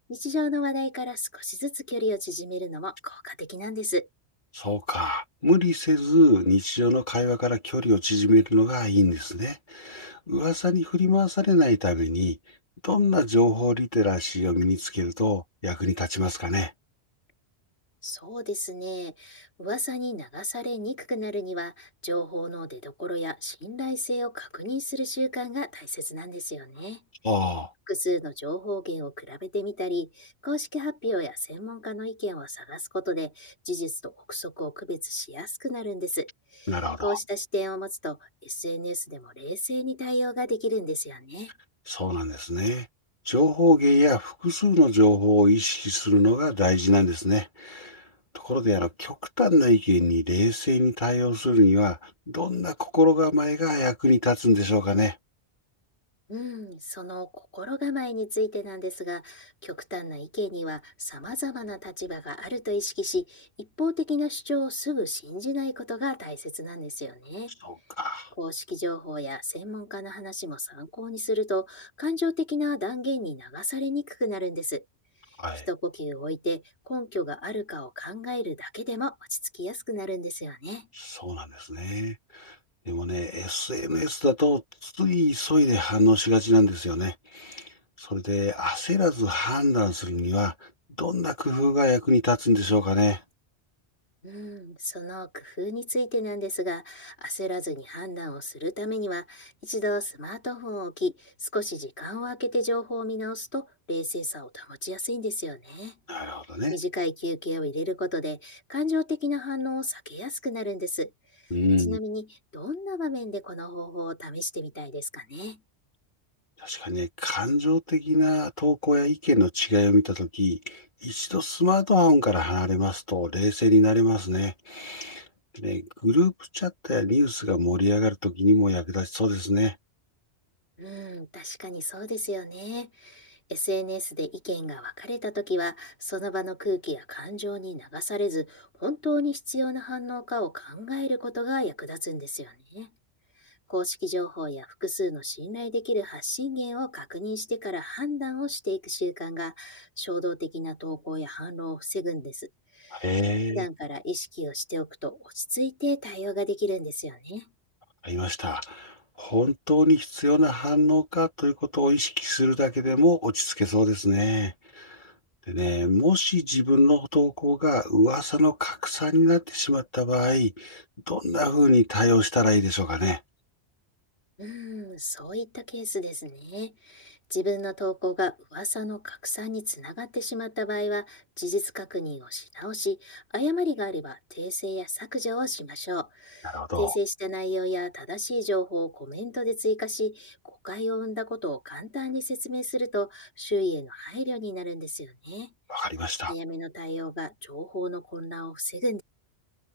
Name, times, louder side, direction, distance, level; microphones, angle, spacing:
voice 1, 0.1-4.1 18.0-27.0 27.9-41.5 56.3-67.6 68.4-74.8 75.7-79.2 79.5-80.9 94.2-106.0 106.7-111.1 111.8-115.6 130.8-142.9 143.7-152.5 152.8-153.1 153.5-157.5 174.4-195.5 196.2-199.0, left 1 dB, 65° left, 6.1 m, -31 dB
voice 2, 4.5-12.4 12.8-16.7 27.2-27.7 36.7-37.2 41.9-42.9 43.3-48.0 48.3-55.2 67.6-68.3 75.4-75.7 81.2-82.5 82.9-87.7 88.0-90.5 91.0-93.2 106.1-106.7 111.5-112.0 116.6-125.2 125.5-129.7 152.9-153.7 158.0-165.0 165.5-173.2 186.4-187.0 195.7-196.3, left 2 dB, 45° left, 3.9 m, -23 dB
omnidirectional pair, 1.1 m